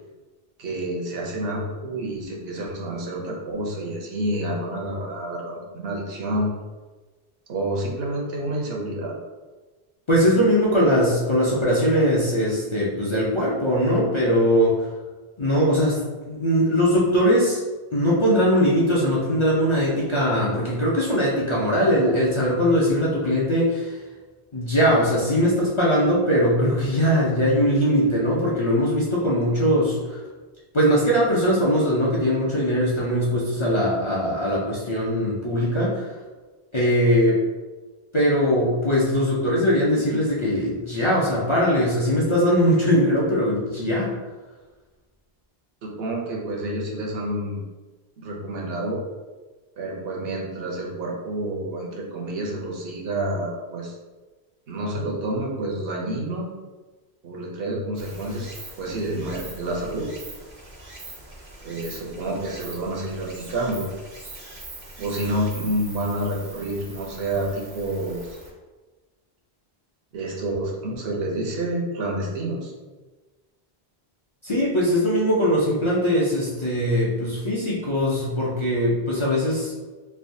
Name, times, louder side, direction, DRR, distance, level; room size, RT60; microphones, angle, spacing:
voice 1, 0.6-6.5 7.5-9.1 45.8-47.6 48.2-49.0 49.8-54.0 54.7-56.5 57.2-60.1 61.6-63.9 65.0-68.4 70.1-72.7, right 1 dB, 70° right, -2 dB, 0.9 m, -29 dB
voice 2, 10.1-14.9 15.4-17.6 17.9-24.0 24.5-30.2 30.7-36.1 36.7-37.4 38.1-44.1 74.4-79.7, equal, 40° left, -7 dB, 0.5 m, -21 dB
Stream, 58.0-68.5, right 2 dB, 45° right, 0.5 m, -42 dB
3.3 x 2.2 x 2.6 m, 1.3 s
omnidirectional pair, 1.0 m